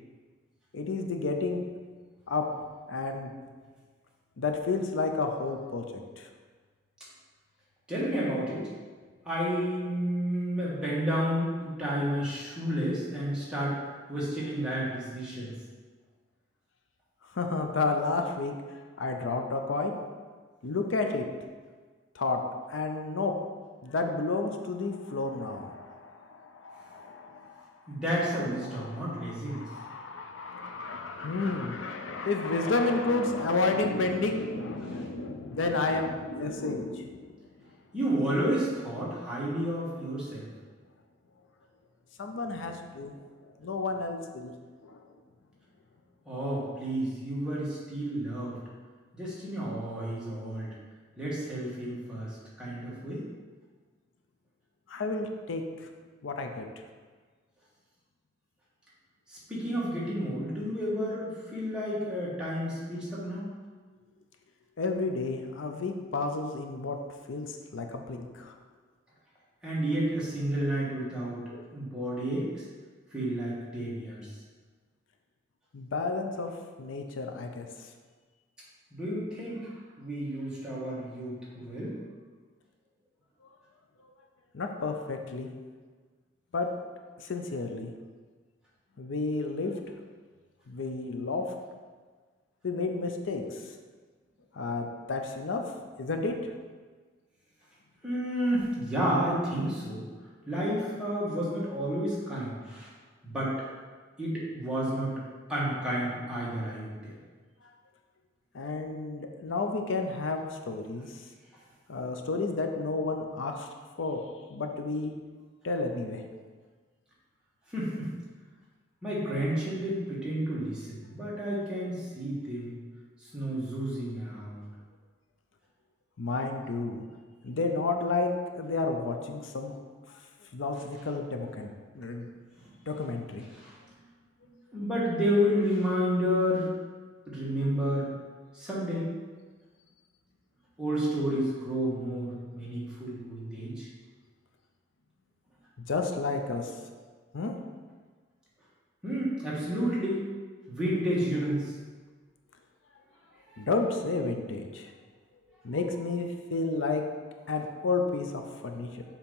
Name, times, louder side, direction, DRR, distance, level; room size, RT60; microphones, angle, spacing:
voice 1, 0.7-1.6 2.3-2.5 2.9-3.3 4.4-6.3 17.3-20.0 20.6-21.3 22.1-22.4 22.7-23.4 23.8-27.9 28.7-37.4 42.2-43.1 43.4-44.5 44.8-45.0 54.9-55.9 56.2-56.7 64.8-67.0 67.3-68.5 75.7-76.5 76.8-77.9 84.5-85.5 86.5-86.7 87.2-87.9 89.0-89.8 90.7-91.5 92.6-93.7 94.5-95.6 96.0-96.4 108.5-111.3 111.9-113.7 114.0-114.2 114.5-115.1 115.6-116.2 126.2-127.0 127.4-129.8 130.1-130.2 130.5-132.3 132.9-133.5 145.9-146.8 147.3-147.5 153.6-154.9 155.6-157.0 157.5-159.0, left 3 dB, 85° left, 4 dB, 0.5 m, -31 dB
voice 2, 7.9-8.7 9.2-13.8 14.1-15.5 27.9-29.6 34.9-35.0 37.9-40.5 46.2-48.6 49.1-50.7 51.2-53.2 59.3-63.5 69.6-72.7 73.1-74.4 78.9-82.0 98.0-100.0 100.5-102.9 103.2-103.6 104.2-105.2 105.5-107.1 117.7-118.1 119.0-122.7 123.2-124.7 132.6-132.8 133.5-133.8 134.7-136.7 137.3-138.1 138.5-139.1 140.8-143.9 149.0-150.2 150.7-151.7 153.5-153.7, equal, 5° right, -8 dB, 1.4 m, -31 dB
6.8 x 2.9 x 5.3 m, 1.4 s
head